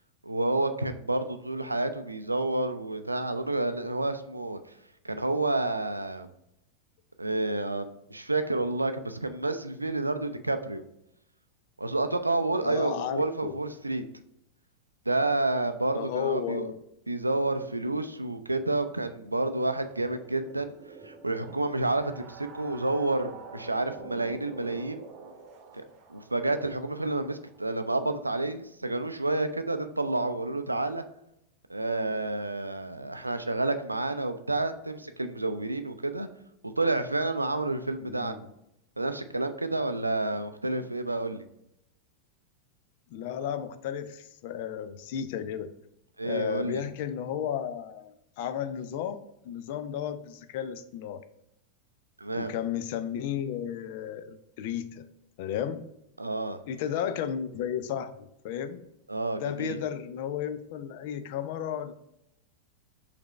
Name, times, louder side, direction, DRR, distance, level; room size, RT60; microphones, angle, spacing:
voice 1, 0.2-4.6 5.0-6.3 7.2-10.8 11.8-14.0 15.1-16.7 17.1-20.7 21.0-25.0 25.7-25.8 26.1-31.0 31.7-36.3 36.8-38.5 39.0-41.4 46.2-46.8 52.2-52.5 56.2-56.6 59.1-59.8, right 2 dB, 85° right, 9 dB, 0.4 m, -29 dB
voice 2, 12.6-13.6 15.9-16.7 38.0-38.4 43.1-45.7 46.2-51.2 52.4-55.1 55.4-55.9 56.7-58.8 59.4-61.9, left 9 dB, 50° left, 11 dB, 0.4 m, -33 dB
sound 1, 19.6-27.9, right 3 dB, 35° right, 0.9 m, -47 dB
5.0 x 3.4 x 3.1 m, 0.81 s
figure-of-eight pair, 90°, 0 cm